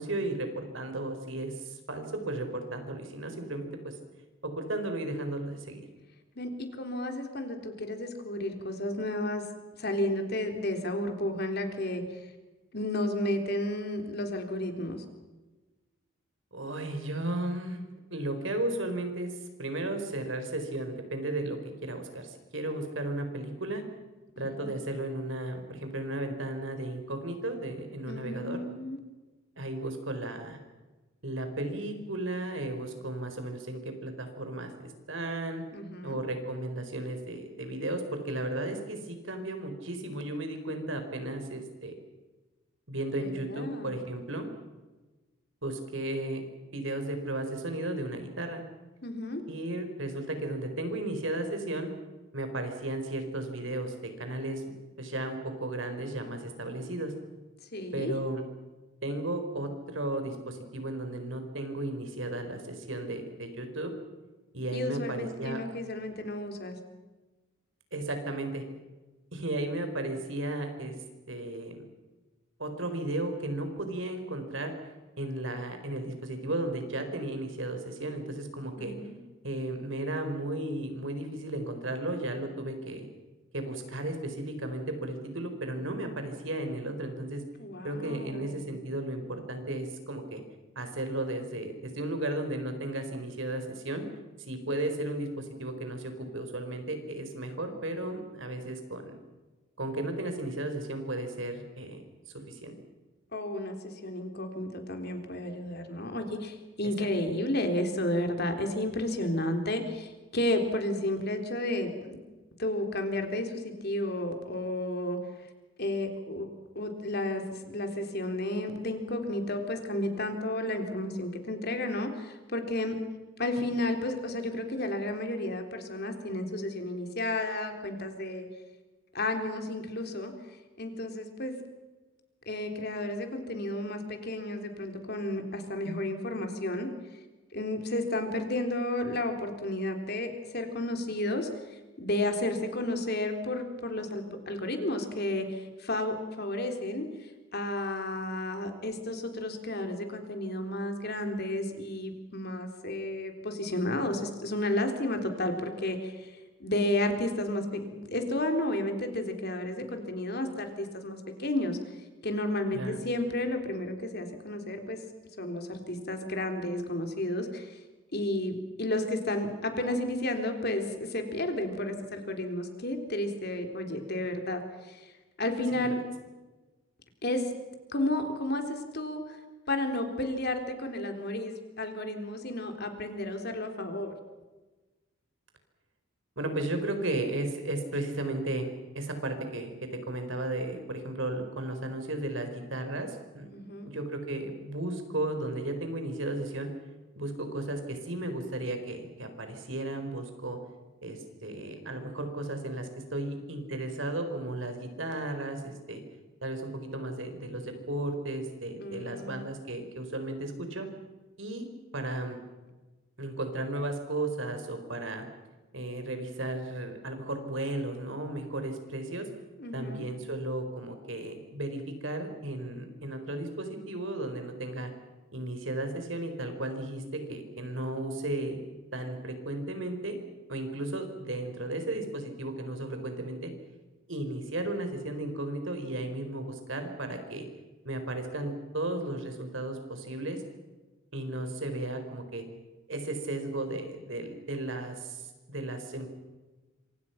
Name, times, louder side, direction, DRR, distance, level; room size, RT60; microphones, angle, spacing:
voice 1, 0.0-3.9 4.4-5.8 16.5-17.8 18.1-23.8 24.4-28.6 29.6-30.6 31.2-35.6 36.0-41.9 42.9-44.5 45.6-46.4 46.7-48.6 49.5-51.9 52.3-54.6 55.0-57.1 57.9-58.4 59.0-63.9 64.5-65.6 67.9-68.6 69.3-71.0 71.3-71.9 72.6-74.7 75.2-78.9 79.4-83.1 83.5-87.4 87.8-90.4 90.7-94.0 94.5-99.2 99.8-102.0 102.3-102.7 162.7-163.0 175.8-176.0 186.4-188.7 188.9-193.5 193.9-196.7 197.1-200.6 201.0-206.0 206.4-210.9 211.4-211.6 211.9-212.4 213.2-215.3 215.7-219.3 219.7-224.9 225.3-228.6 228.9-230.2 230.5-233.5 234.1-237.5 237.8-240.4 241.1-242.4 242.9-246.1, right 1 dB, 75° right, 7 dB, 4.7 m, -34 dB
voice 2, 6.4-9.4 9.8-12.0 12.7-15.0 24.4-24.7 28.1-29.0 35.7-36.2 43.2-43.9 49.0-49.4 57.7-58.1 64.7-66.8 78.8-79.2 87.6-88.7 103.3-112.2 112.6-115.2 115.8-116.5 116.8-123.0 123.4-128.5 129.1-130.3 130.8-131.5 132.5-136.9 137.5-141.5 142.0-147.1 147.5-161.8 162.2-165.0 165.4-167.8 168.1-174.6 174.8-175.1 175.4-176.0 177.2-177.5 177.9-179.4 179.7-184.1 193.5-193.9 208.8-209.4 219.6-220.0, left 1 dB, 55° left, 5 dB, 3.8 m, -32 dB
26.5 x 25.5 x 5.9 m, 1.2 s
head